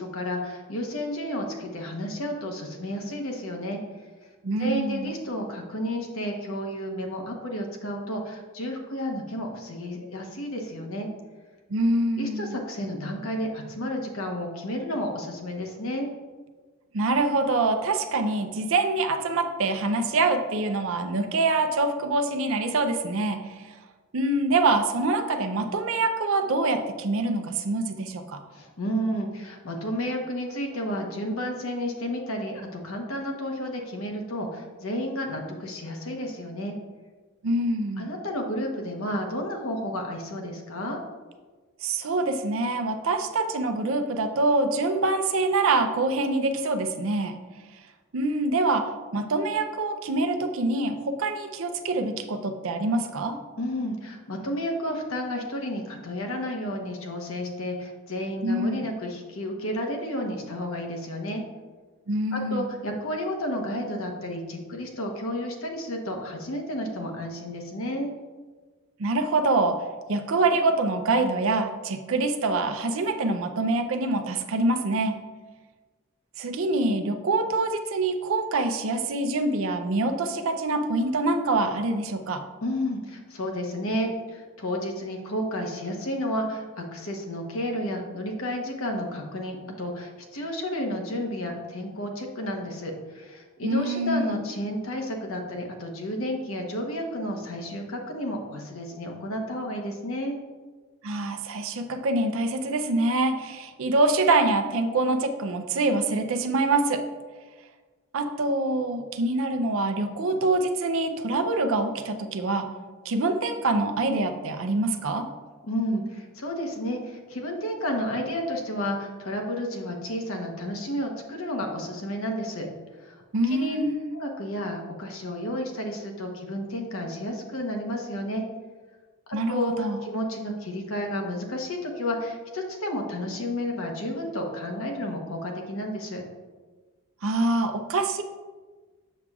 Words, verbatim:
から優先順位をつけて話し合うと進めやすいですよね。う全員でリん。ストを確認して共有メモアプリを使うと重複や抜けも防ぎやすいですよね。うーリストん。作成の段階で集まる時間を決めるのもおすすめですね。なるほど。確かに事前に集まって話し合うっていうのは抜けや重複防止になりそうですね。うん、ではその中でまとめ役はどうやって決めるのがスムーズでしょうか？うん、まとめ役については順番制にしてみたり、あと簡単な投票で決めると全員が納得しやすいですよね。うん。あなたのグループではどんな方法が合いそうですか？そうですね。私たちのグループだと順番性なら公平にできそうですね。うん、ではまとめ役を決めるときに他に気をつけるべきことってありますか？うん、まとめ役は負担が一人に偏らないように調整して、全員が無理なうん。く引き受けられるようにした方がいいですよね。うあと、ん。役割ごとのガイドだったり、チェックリストを共有したりすると、初めての人も安心ですね。なるほど。役割ごとのガイドやチェックリストは初めてのまとめ役にも助かりますね。次に旅行当日に後悔しやすい準備や見落としがちなポイントなんかはあるでしょうか？うん、そうですね。当日に後悔しやすいのは、アクセスの経路や乗り換え時間の確認、あと必要書類の準備や天候チェックなんです。移うー動手段のん。遅延対策だったり、あと充電器や常備薬の最終確認も忘れずに行った方がいいですね。ああ、最終確認大切ですね。移動手段や天候のチェックもつい忘れてしまいます。あと、気になるのは旅行当日にトラブルが起きたときは気分転換のアイデアってありますか？うん、そうですね。気分転換のアイデアとしては、トラブル時は小さな楽しみを作るのがおすすめなんです。うーお気に入りん。の音楽やお菓子を用意したりすると気分転換しやすくなりますよね。あなるほと、気ど。持ちの切り替えが難しいときは、一つでも楽しめれば十分と考えるのも効果的なんです。ああ、お菓子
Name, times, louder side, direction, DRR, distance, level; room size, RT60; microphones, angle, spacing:
voice 1, 0.0-3.8 4.6-11.1 12.2-16.1 28.5-36.7 38.0-41.0 53.6-61.4 62.3-68.1 82.6-100.4 115.7-122.7 123.0-123.2 123.5-123.8 124.1-128.4 129.3-136.2, equal, 75° left, 2 dB, 1.0 m, -31 dB
voice 2, 4.4-5.1 11.7-12.6 16.9-23.7 24.1-28.4 37.4-38.1 41.8-47.4 48.1-53.4 58.4-58.9 62.1-62.7 69.0-69.8 70.1-75.2 76.4-82.4 93.6-94.5 101.0-107.0 108.1-112.7 113.0-115.3 123.3-123.9 129.3-130.0 137.2-138.2, right 2 dB, 70° right, 7 dB, 0.5 m, -25 dB
7.2 x 6.7 x 2.4 m, 1.4 s
head